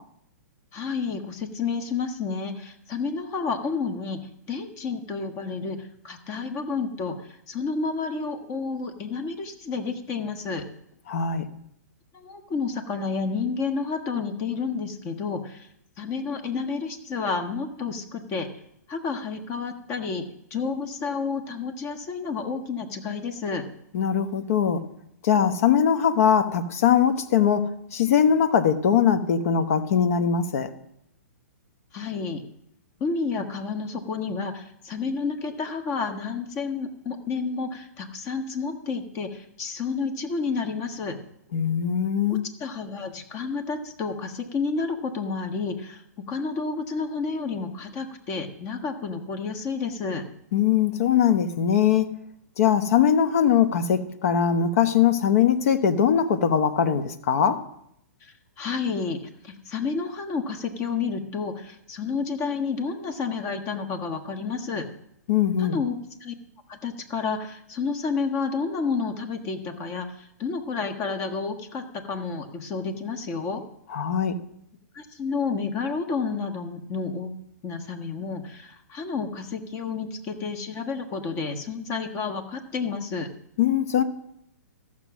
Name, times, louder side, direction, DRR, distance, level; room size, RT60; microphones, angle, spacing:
voice 1, 0.7-4.2 4.5-10.7 12.1-15.7 16.0-18.5 18.9-23.7 31.9-32.4 33.0-41.2 42.3-46.0 46.3-50.2 58.2-59.2 59.4-64.9 65.6-66.3 66.7-73.6 74.9-77.3 77.6-83.3, left 4 dB, 30° left, 6 dB, 1.4 m, -30 dB
voice 2, 11.1-11.4 23.9-24.8 25.2-30.7 41.5-42.4 50.5-52.1 52.6-57.6 65.3-65.8 73.9-74.4 83.6-84.0, left 8 dB, 55° left, 10 dB, 1.1 m, -21 dB
14.0 x 6.1 x 6.2 m, 0.75 s
hypercardioid pair, 120°, 9 cm